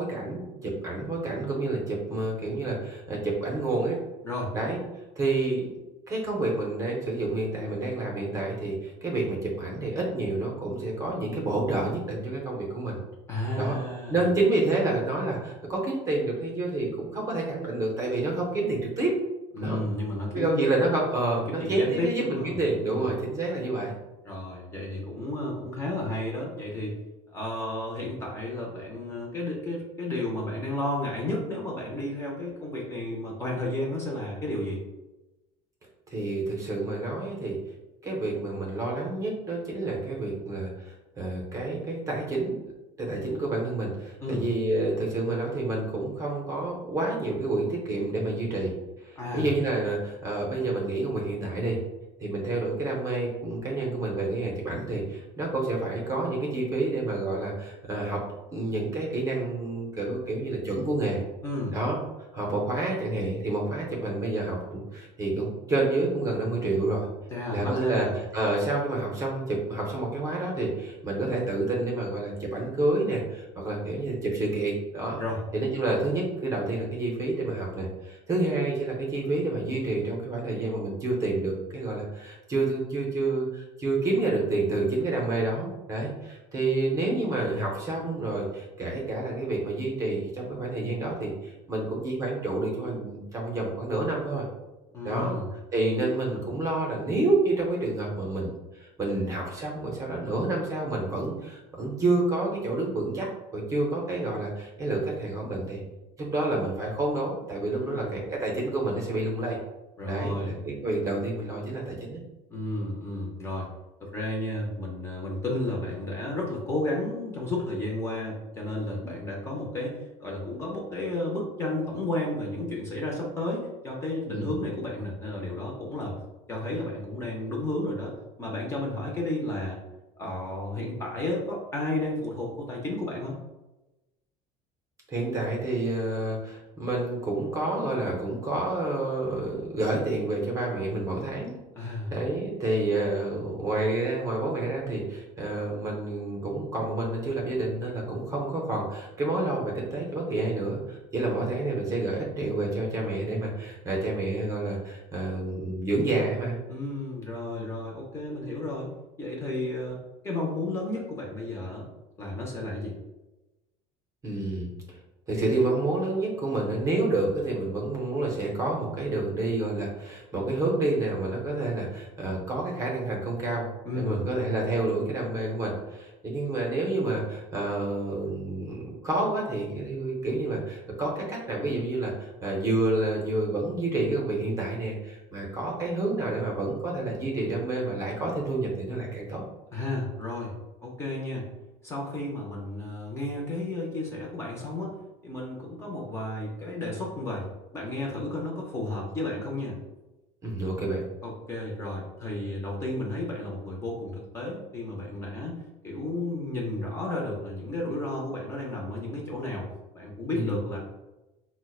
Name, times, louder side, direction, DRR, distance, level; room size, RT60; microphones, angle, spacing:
voice 1, 0.0-4.0 4.5-4.8 5.2-5.7 6.1-13.0 13.6-13.8 14.1-19.2 19.6-19.8 20.3-23.9 36.1-37.6 38.0-42.6 43.0-48.7 49.0-51.8 52.2-58.2 58.5-61.2 61.7-62.0 62.3-67.1 67.5-68.1 68.3-75.2 75.5-94.5 95.0-95.3 95.7-105.8 106.2-109.6 110.1-112.2 124.3-124.5 135.1-141.6 142.1-156.6 164.2-164.7 165.3-173.7 174.0-189.4 200.4-201.0 210.3-210.5, right 2 dB, 20° right, -2 dB, 0.6 m, -29 dB
voice 2, 13.3-14.2 19.6-20.8 21.5-23.1 24.2-27.0 27.3-34.8 44.2-44.4 49.2-49.5 61.4-61.8 67.3-68.1 75.2-75.4 94.9-95.5 107.7-108.2 110.0-110.6 112.5-113.7 114.0-126.2 126.5-129.8 130.2-133.4 141.8-142.1 156.7-158.9 159.2-161.9 162.2-163.0 173.8-174.3 189.7-190.5 190.8-191.5 191.8-194.9 195.2-197.5 197.7-199.8 201.2-209.7 209.9-210.8, left 1 dB, 20° left, -3 dB, 0.5 m, -32 dB
4.4 x 2.1 x 2.3 m, 1.0 s
cardioid pair, 155°, 15 cm